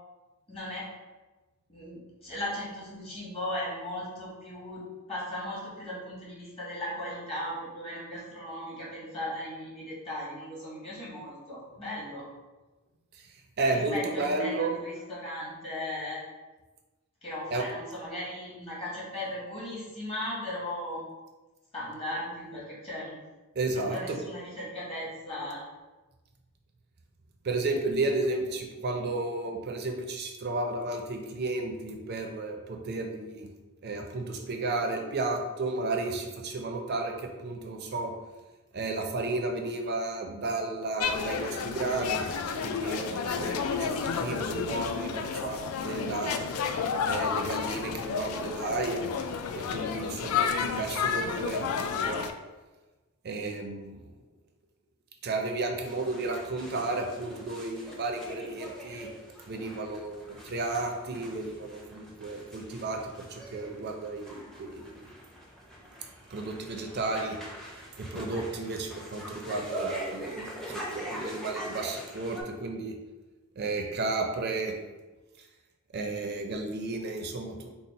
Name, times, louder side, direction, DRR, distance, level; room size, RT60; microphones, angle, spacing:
voice 1, 0.5-0.9 1.7-12.2 13.7-16.2 17.2-21.0 21.7-23.2 23.7-25.7, left 1 dB, 25° left, -6 dB, 1.1 m, -37 dB
voice 2, 13.6-14.7 17.5-17.7 23.6-24.2 27.4-33.5 33.8-38.1 38.7-42.3 42.6-46.4 47.1-49.1 49.5-52.3 53.2-54.1 55.2-59.1 59.5-65.1 66.3-67.4 68.0-73.0 73.6-74.7 75.9-77.7, right 2 dB, 50° right, 3 dB, 0.5 m, -33 dB
sound 1, 41.0-52.3, left 6 dB, 80° left, 0.3 m, -31 dB
sound 2, 55.8-72.4, equal, ahead, 0.5 m, -43 dB
4.1 x 2.0 x 4.0 m, 1.2 s
head